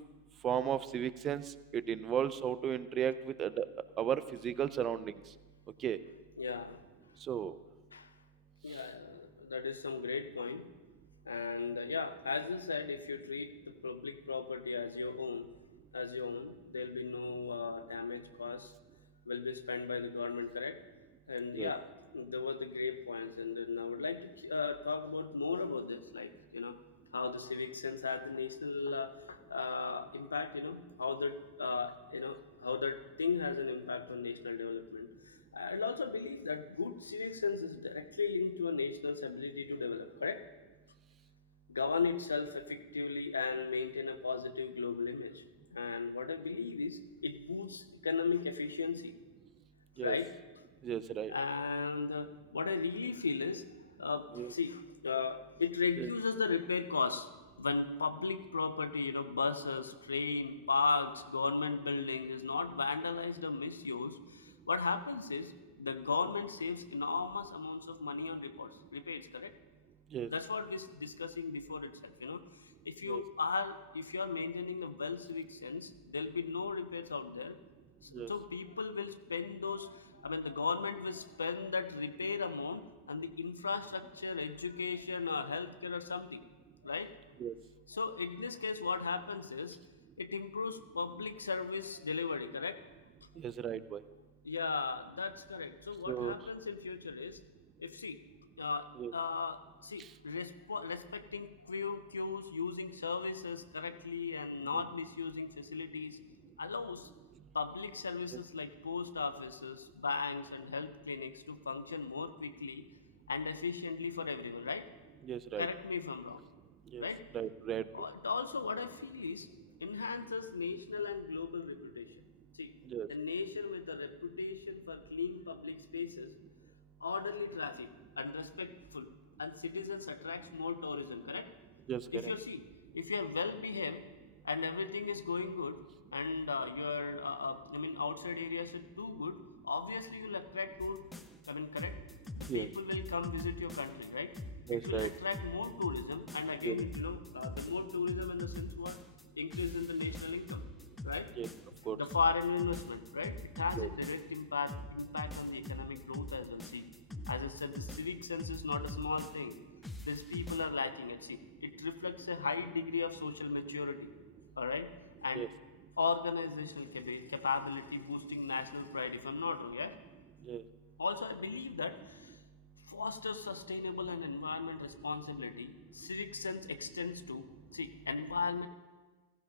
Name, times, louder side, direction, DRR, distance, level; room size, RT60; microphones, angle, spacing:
voice 1, 0.4-1.4 1.7-3.7 4.0-5.1 5.8-6.0 7.3-7.5 21.6-21.7 50.0-50.2 50.8-51.3 54.4-54.5 56.0-56.1 70.1-70.3 73.1-73.2 78.1-78.3 87.4-87.5 93.4-94.0 96.1-96.3 99.0-99.1 108.3-108.4 115.3-115.7 116.9-117.1 117.3-117.8 122.9-123.1 131.9-132.3 142.5-142.7 144.7-145.1 146.6-146.8 151.4-151.5 151.9-152.0 153.8-153.9 165.3-165.5 170.5-170.6, right 9 dB, 30° right, 15 dB, 0.5 m, -35 dB
voice 2, 6.4-6.8 7.9-8.1 8.6-10.7 11.3-13.5 13.8-15.5 15.9-18.7 19.3-20.8 21.3-21.8 22.1-26.8 27.1-40.4 41.7-45.4 45.7-49.1 50.0-50.3 51.3-53.6 54.0-57.3 57.6-65.5 65.8-69.5 70.2-77.6 78.0-86.4 86.8-87.1 87.9-89.8 90.2-92.9 94.4-97.4 97.8-98.2 98.6-106.2 106.6-107.1 107.5-112.8 113.3-114.9 115.6-116.4 117.0-117.2 117.9-119.5 119.8-122.1 122.6-122.7 123.1-126.3 127.0-127.9 128.2-129.1 129.4-131.5 132.1-132.6 132.9-134.0 134.4-135.8 136.1-139.4 139.6-141.0 141.5-142.0 142.4-144.3 144.7-149.0 149.3-150.6 151.0-151.3 151.9-156.9 157.3-159.5 160.0-164.1 164.6-164.9 165.2-165.4 166.0-169.9 171.0-172.4 172.9-177.4 177.7-178.7, left 5 dB, 85° left, 12 dB, 0.5 m, -36 dB
sound 1, 140.8-141.5 141.8-144.1 144.3-149.2 149.5-151.8 152.1-154.4 154.7-159.6 159.8-160.7, left 2 dB, 10° left, 0.8 m, -44 dB
15.5 x 15.0 x 2.9 m, 1.3 s
hypercardioid pair, 95°, 0 cm